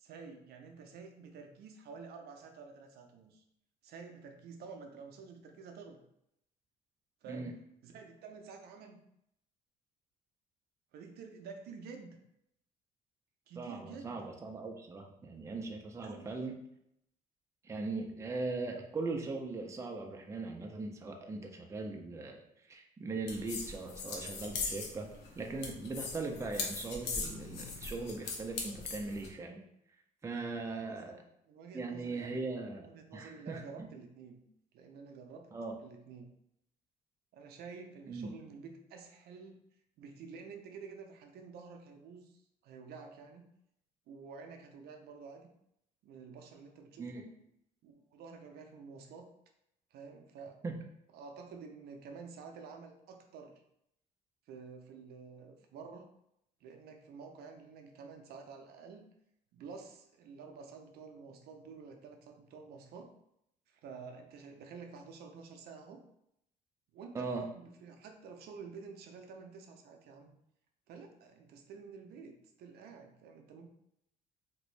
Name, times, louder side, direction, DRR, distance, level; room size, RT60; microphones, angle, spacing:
voice 1, 0.0-3.4 3.8-6.0 7.2-7.5 7.8-9.0 10.9-12.2 13.5-14.3 16.0-16.3 31.1-32.4 32.8-34.4 34.7-35.6 35.8-36.3 37.3-39.6 40.0-43.5 44.1-45.5 46.0-47.4 47.8-49.3 49.9-50.6 51.1-53.6 54.5-56.1 56.6-59.1 59.5-63.1 63.7-66.0 66.9-70.3 70.9-73.7, right 5 dB, 70° right, 4 dB, 0.5 m, -50 dB
voice 2, 13.6-16.6 17.6-25.1 25.4-29.6 30.2-31.2 31.7-33.9 35.5-35.8 38.1-38.3 47.0-47.3 50.6-50.7 67.1-67.4, right 3 dB, 15° right, 3 dB, 0.4 m, -40 dB
sound 1, 23.3-29.3, left 4 dB, 80° left, 0.7 m, -40 dB
2.9 x 2.6 x 3.2 m, 0.77 s
cardioid pair, 110°, 17 cm